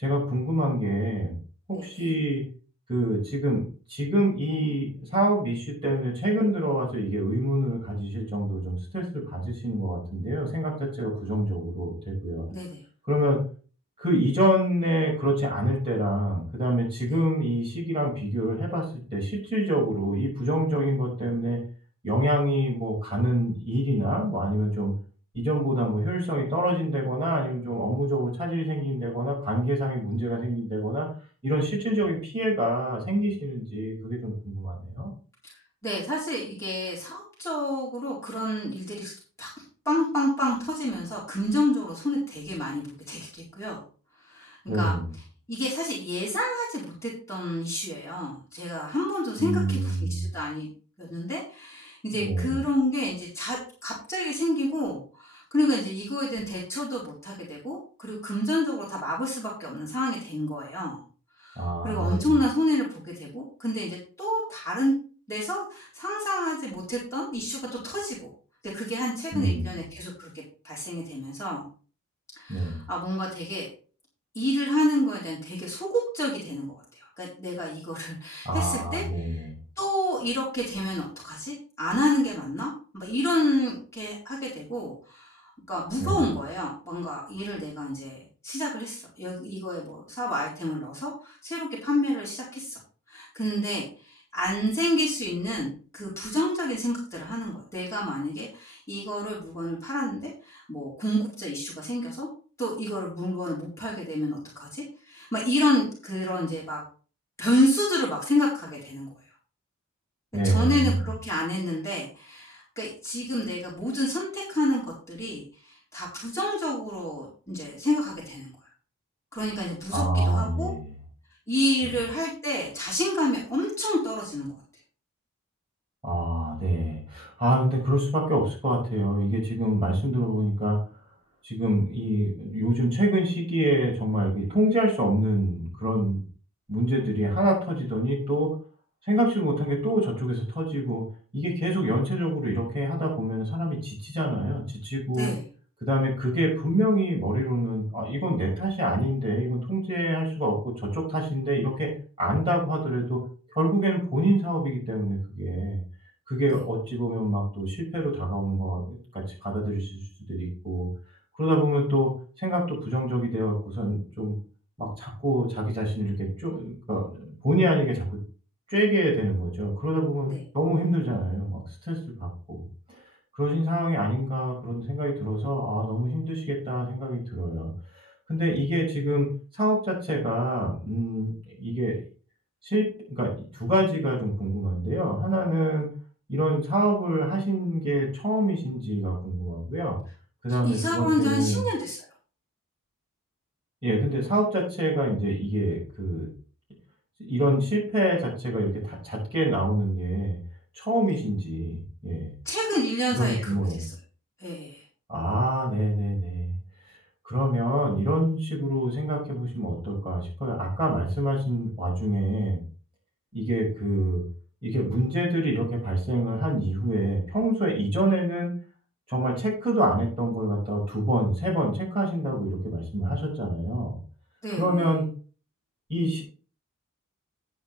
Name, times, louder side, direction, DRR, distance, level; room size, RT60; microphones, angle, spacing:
voice 1, 0.0-1.4 1.7-2.4 2.9-3.6 3.9-12.5 13.1-13.4 14.0-21.6 22.0-24.9 25.3-31.1 31.4-35.1 44.7-45.1 49.4-50.2 52.1-52.6 61.6-62.4 69.3-69.8 72.5-72.8 78.4-79.5 86.0-86.3 110.3-111.0 119.9-120.9 121.8-122.0 126.0-130.8 131.4-136.2 136.7-138.5 139.1-141.0 141.3-145.3 145.8-151.9 152.2-153.2 153.5-155.8 156.3-159.9 160.3-160.9 161.4-162.1 162.4-164.4 164.8-168.0 168.7-172.6 173.3-177.7 178.3-179.3 179.5-182.0 182.6-185.9 186.3-190.0 190.4-191.6 193.8-196.3 197.2-200.4 200.8-202.3 203.1-203.8 205.1-206.6 207.2-212.6 213.3-214.2 214.6-218.5 219.1-224.0 224.6-225.0 225.9-226.2, right 1 dB, 25° right, -3 dB, 6.4 m, -26 dB
voice 2, 1.7-2.1 12.5-12.8 35.8-39.1 39.4-39.5 39.8-43.8 44.3-45.0 45.5-50.7 51.0-61.0 61.4-64.9 65.3-68.3 68.6-71.6 72.4-73.7 74.3-76.8 77.2-79.4 79.8-92.8 93.1-102.3 102.6-106.8 107.4-109.1 110.4-114.8 115.1-118.5 119.3-120.7 121.5-124.6 145.1-145.4 156.5-156.6 170.3-170.4 190.6-192.0 202.4-203.5 203.9-204.0 204.4-204.8 224.4-224.9, left 1 dB, 15° left, -5 dB, 4.6 m, -29 dB
10.5 x 10.0 x 3.6 m, 0.37 s
head